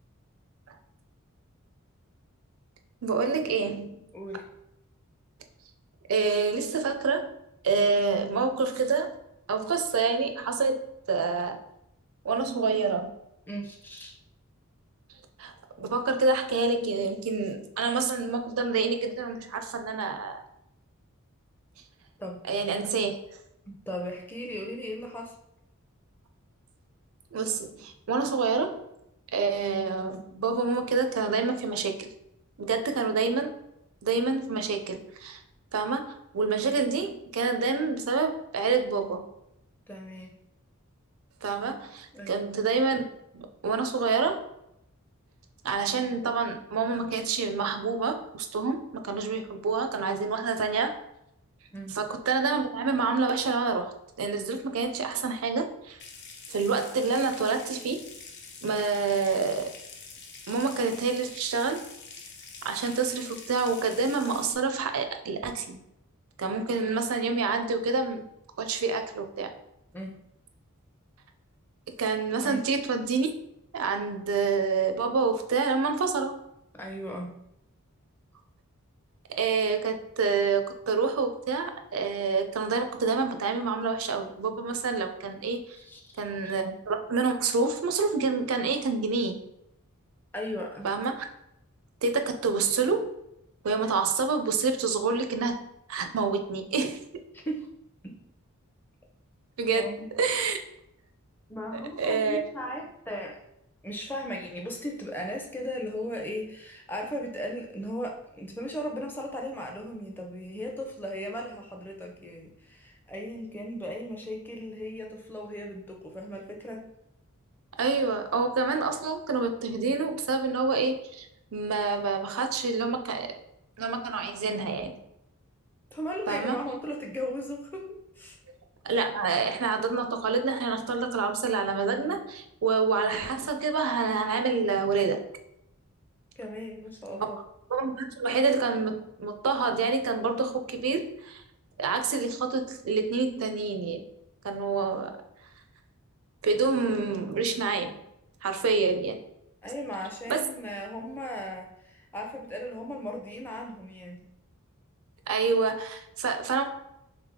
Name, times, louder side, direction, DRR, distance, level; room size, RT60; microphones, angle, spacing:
voice 1, 3.0-4.0 6.1-7.3 7.6-9.1 9.5-11.6 12.2-13.1 15.4-20.4 22.5-23.2 27.3-28.8 29.3-32.1 32.6-33.5 34.0-35.4 35.7-39.3 41.4-43.0 43.3-44.4 45.6-50.9 51.9-53.9 54.2-56.0 56.5-58.0 58.6-59.7 60.5-61.8 62.6-65.8 66.4-68.2 68.6-69.5 72.0-73.3 73.7-76.3 79.4-85.6 86.2-89.4 90.8-91.2 92.0-93.1 93.6-97.0 99.6-99.9 100.1-100.6 102.0-102.4 117.8-121.3 121.5-123.3 123.8-125.0 126.3-126.6 128.8-135.2 137.7-141.4 141.8-144.0 144.4-145.1 146.4-147.9 148.4-149.2 150.3-150.4 155.3-156.6, right 4 dB, 70° right, 6 dB, 0.5 m, -27 dB
voice 2, 4.1-4.5 13.5-14.2 22.2-22.4 23.7-25.3 39.9-40.4 42.1-42.4 51.7-52.0 69.9-70.2 72.4-72.6 76.7-77.4 85.8-86.2 90.3-90.9 97.4-97.7 98.0-98.2 99.8-100.1 101.5-103.4 103.8-116.8 125.9-128.4 136.4-137.4 149.6-154.3, equal, 10° left, 1 dB, 0.6 m, -37 dB
Water tap faucet / Sink (filling or washing) / Trickle dribble, 56.0-64.5, left 4 dB, 50° left, 0.6 m, -46 dB
3.4 x 3.4 x 3.6 m, 0.80 s
head